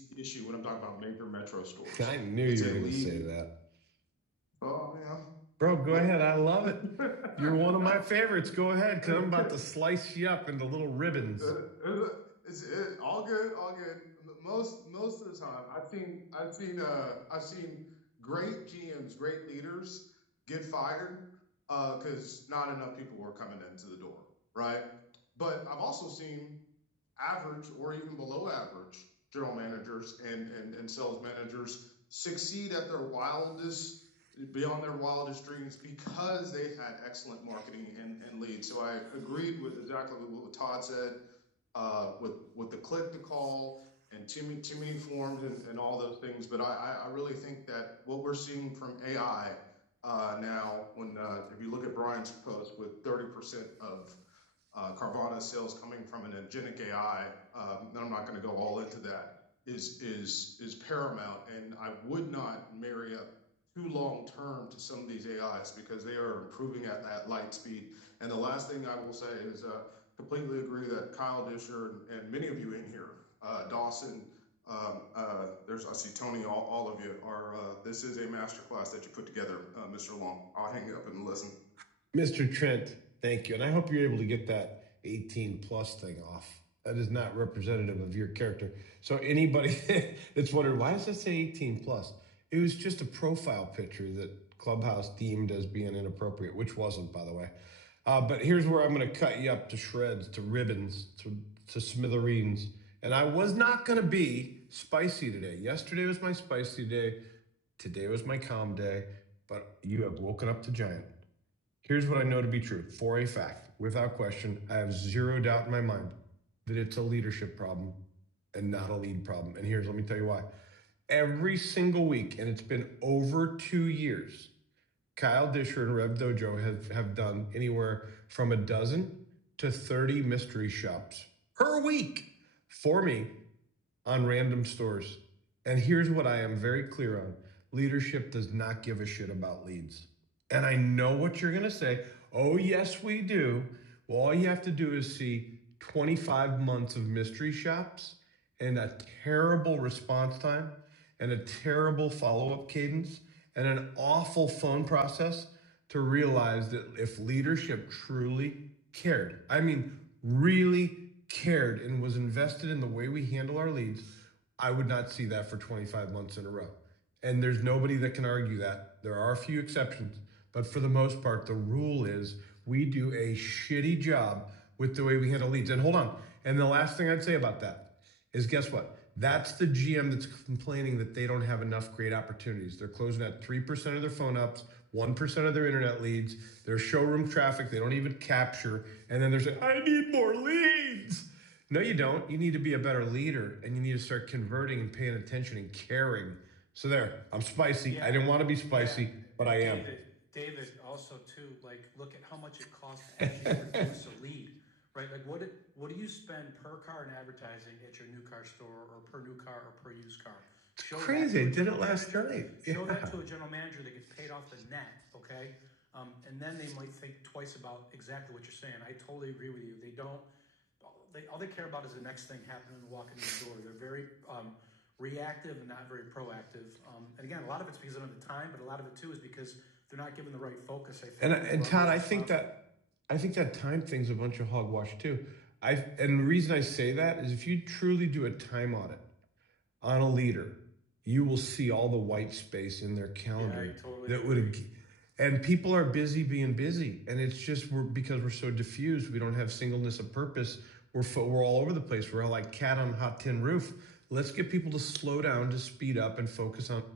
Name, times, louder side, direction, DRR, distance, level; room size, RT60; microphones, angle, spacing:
voice 1, 0.0-2.1 2.5-3.2 4.6-5.3 5.7-6.0 7.0-7.5 7.8-7.9 9.0-9.5 11.1-12.2 12.4-17.8 18.2-20.0 20.5-21.2 21.7-24.2 24.5-24.9 25.4-26.5 27.2-29.0 29.3-31.8 32.1-33.9 34.3-41.1 41.7-43.7 44.1-49.6 50.0-54.4 54.7-59.2 59.7-63.3 63.7-69.8 70.3-74.2 74.6-81.5, left 2 dB, 85° left, 5 dB, 1.5 m, -38 dB
voice 2, 1.9-3.5 5.6-6.7 7.4-11.4 82.1-82.9 83.2-84.7 85.0-86.6 86.8-92.1 92.5-94.3 94.6-101.4 101.7-102.7 103.0-107.1 107.8-109.0 109.5-111.0 111.9-113.5 113.8-116.1 116.7-117.9 118.5-120.4 121.1-124.5 125.2-129.1 129.6-131.3 131.6-132.1 132.7-133.3 134.1-135.2 135.7-137.3 137.7-140.0 140.5-143.7 144.1-145.4 145.8-148.1 148.6-150.7 151.2-153.2 153.6-155.4 155.9-158.5 158.9-159.8 160.2-160.9 161.3-164.2 164.6-166.7 167.2-170.1 170.5-172.3 172.7-174.4 174.8-176.1 176.4-177.8 178.3-178.9 179.2-184.5 184.9-196.3 196.8-199.1 199.4-199.8 203.2-203.9 211.0-213.1 223.2-223.4 231.2-232.5 233.1-235.2 235.6-239.0 239.8-240.5 241.1-243.7 244.1-244.6 245.2-256.8, right 4 dB, 45° right, 12 dB, 0.6 m, -31 dB
voice 3, 197.9-198.2 198.7-199.0 199.4-200.0 200.3-232.5 243.4-244.5, left 1 dB, 15° left, 4 dB, 1.1 m, -46 dB
9.5 x 8.1 x 4.5 m, 0.68 s
head